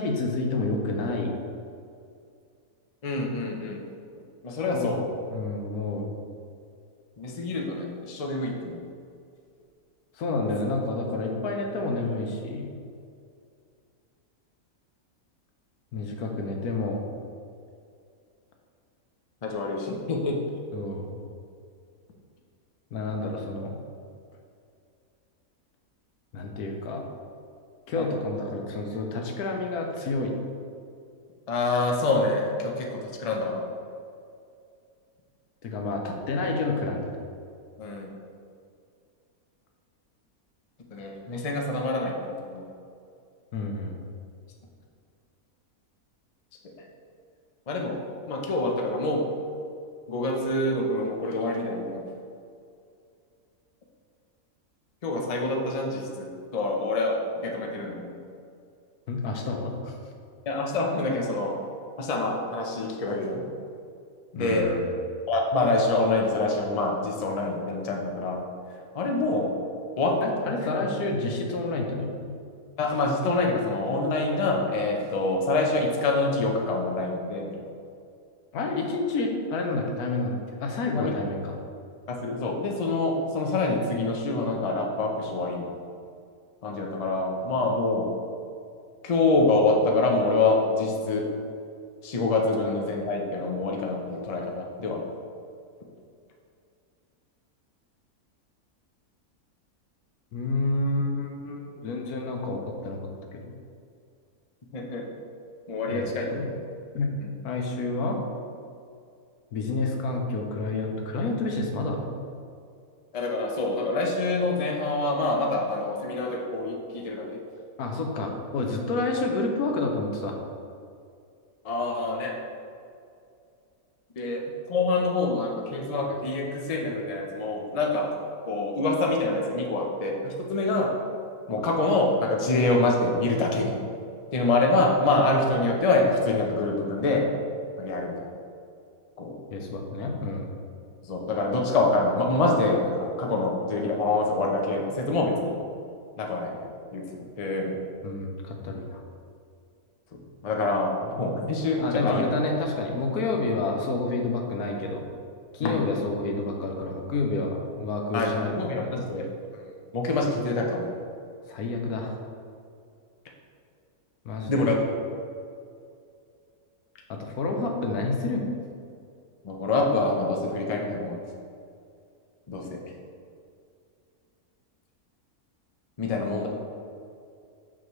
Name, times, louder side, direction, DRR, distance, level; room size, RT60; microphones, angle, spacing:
voice 1, 0.0-1.3 4.7-6.1 10.2-12.7 15.9-17.0 20.7-21.2 22.9-23.8 26.3-27.0 27.9-30.4 35.6-37.1 43.5-44.0 59.1-59.9 64.3-65.0 70.2-72.4 78.5-81.6 100.3-103.5 105.9-106.5 106.9-107.1 107.4-108.2 109.5-112.2 117.8-120.4 139.5-140.5 148.0-149.0 151.8-155.1 155.5-159.0 161.5-162.2 164.2-164.6 167.1-168.5, left 3 dB, 85° left, 2 dB, 1.3 m, -29 dB
voice 2, 3.0-3.8 4.4-5.0 7.2-8.9 19.4-20.4 28.0-28.1 31.5-33.6 37.8-38.1 40.9-42.6 47.7-48.0 48.3-49.3 50.1-52.0 55.0-58.1 60.5-61.6 62.0-63.5 64.3-64.7 65.3-68.4 68.9-69.5 70.0-70.3 72.8-77.6 80.9-81.1 82.1-85.8 86.6-88.1 89.0-91.2 92.0-95.0 104.7-105.0 105.7-106.5 107.2-107.3 113.1-117.3 121.6-122.3 124.2-124.4 124.7-128.1 128.5-130.9 131.5-133.8 134.3-137.3 137.8-138.2 139.2-139.3 141.0-145.6 146.2-147.8 150.1-152.3 155.6-155.9 158.1-159.2 159.9-160.9 164.5-164.8 169.4-171.2 172.5-172.8 176.0-176.5, left 2 dB, 40° left, 0 dB, 0.5 m, -26 dB
6.2 x 5.8 x 3.1 m, 2.4 s
omnidirectional pair, 1.6 m